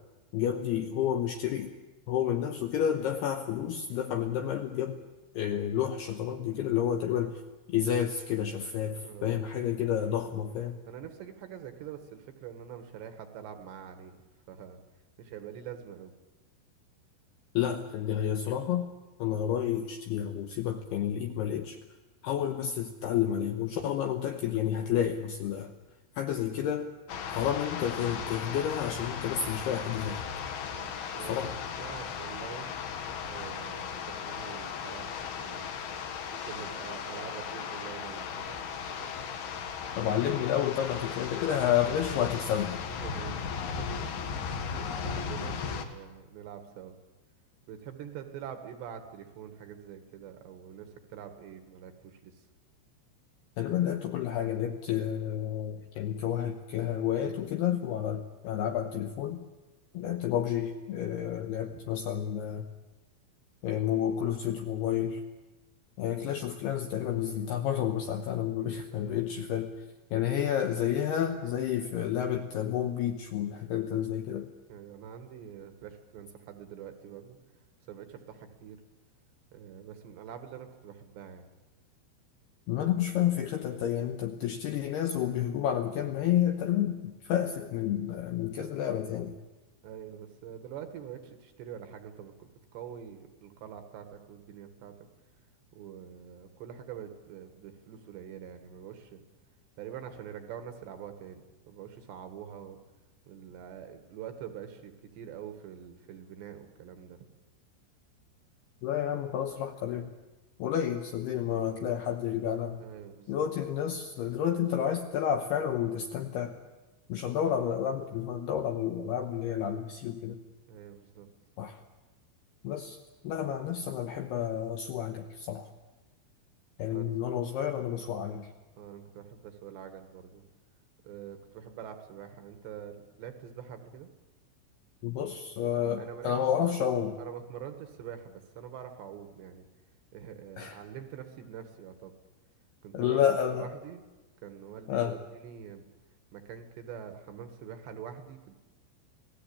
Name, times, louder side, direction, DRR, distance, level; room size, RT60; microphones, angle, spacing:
voice 1, 0.3-1.7 2.1-5.0 5.4-7.4 7.7-10.8 17.5-18.9 19.2-21.8 22.2-25.7 26.2-26.9 27.3-30.2 31.3-31.5 40.0-42.8 53.6-59.4 59.9-62.7 63.6-65.2 66.0-69.7 70.1-74.5 82.7-89.4 108.8-110.1 110.6-112.8 113.3-116.6 117.1-120.4 121.6-121.8 122.6-123.0 123.2-125.7 126.8-128.5 135.0-137.2 140.6-140.8 142.9-143.6 144.9-145.2, left 10 dB, 75° left, 5 dB, 2.4 m, -30 dB
voice 2, 9.0-9.4 10.9-14.2 14.5-14.8 15.2-16.1 30.7-32.7 33.2-35.7 36.3-39.1 39.4-39.7 40.1-40.5 43.0-44.2 44.7-47.0 47.7-52.4 61.7-61.8 68.7-69.2 74.7-77.4 77.9-78.8 79.5-81.5 89.8-94.9 95.8-99.2 99.8-102.8 103.3-107.2 112.8-113.5 120.7-121.3 126.9-127.1 128.8-130.4 131.0-134.1 136.0-136.3 136.7-136.8 137.2-139.7 140.1-142.1 142.8-144.0 144.4-145.8 146.3-148.6, right 9 dB, 65° right, 7 dB, 3.4 m, -45 dB
sound 1, 27.1-45.8, left 6 dB, 60° left, 3.0 m, -37 dB
27.0 x 18.0 x 8.6 m, 1.2 s
omnidirectional pair, 5.9 m